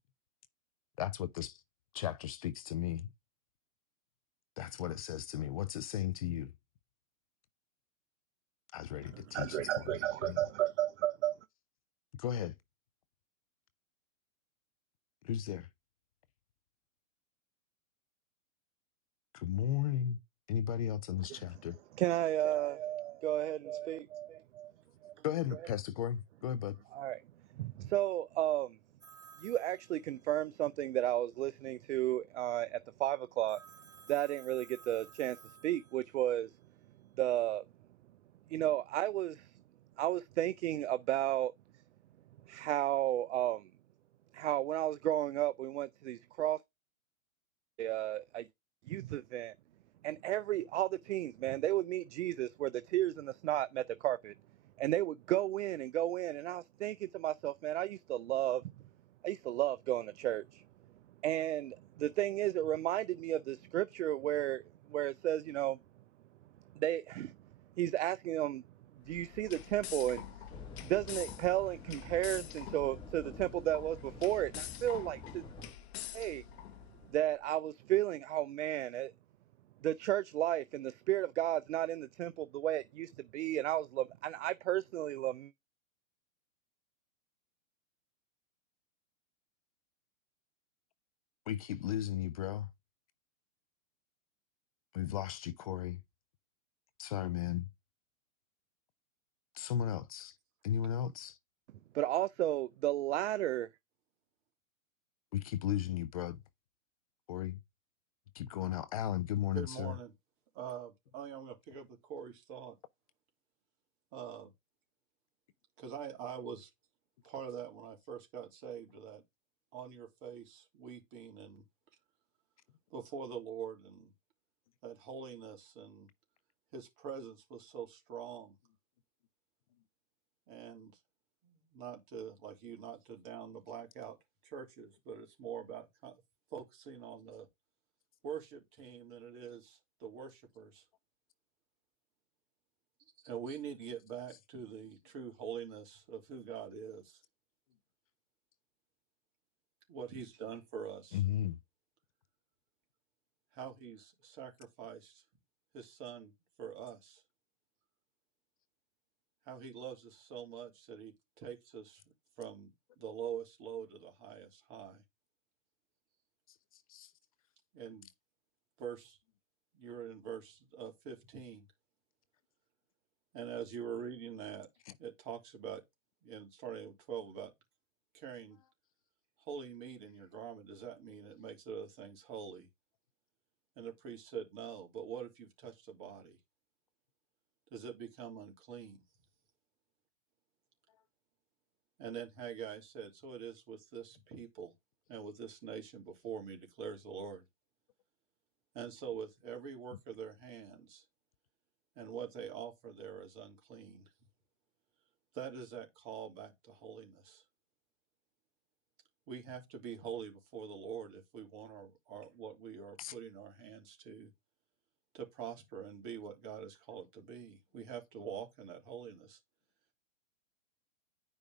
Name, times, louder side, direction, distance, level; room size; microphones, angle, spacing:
voice 1, 1.0-1.6 1.9-3.1 4.6-6.5 8.7-10.4 12.2-12.5 15.2-15.7 19.3-20.2 20.5-21.8 25.2-26.8 91.5-92.7 94.9-96.0 97.0-97.7 99.5-100.4 100.6-101.4 105.3-106.4 107.3-107.6 108.3-110.0 151.1-151.6 166.9-167.1 213.0-213.1, left 11 dB, 30° left, 0.4 m, -35 dB
voice 2, 9.1-11.3 22.0-24.7 25.0-25.1 26.9-27.2 27.6-28.8 29.4-33.6 34.1-36.5 37.2-37.6 38.5-39.5 40.0-41.5 42.5-43.7 44.3-46.6 47.8-48.5 48.9-49.5 50.0-54.3 54.8-58.6 59.2-60.6 61.2-65.8 66.8-67.3 67.8-68.6 69.1-70.2 70.8-75.4 76.1-76.4 77.1-79.1 79.8-85.5 101.9-103.7, right 13 dB, 60° right, 0.6 m, -33 dB
Telephone, 29.0-30.5 33.5-36.3, right 6 dB, 10° right, 0.8 m, -56 dB
sound 1, 69.0-77.2, left 12 dB, 50° left, 0.8 m, -46 dB
sound 2, 70.5-75.7, left 2 dB, 10° left, 1.6 m, -50 dB
voice 3, 109.5-110.1 110.5-112.8 114.1-114.5 115.8-116.7 117.2-119.2 119.7-121.6 122.9-124.1 124.8-126.1 126.7-128.6 130.5-130.9 131.4-134.2 134.4-136.1 136.5-137.5 138.2-140.8 143.2-147.2 149.9-151.2 153.5-155.2 155.7-156.3 156.6-157.2 159.5-162.0 162.4-165.0 167.7-168.1 168.8-169.2 169.7-171.6 173.3-174.7 175.0-175.8 176.2-177.5 178.1-178.6 179.4-182.7 183.8-186.4 187.7-189.0 192.0-194.7 195.1-197.4 198.7-201.0 201.9-204.1 205.3-207.4 209.3-214.3 215.1-219.4, right 8 dB, 35° right, 3.0 m, -45 dB
9.7 x 5.4 x 3.5 m
hypercardioid pair, 135°, 40 cm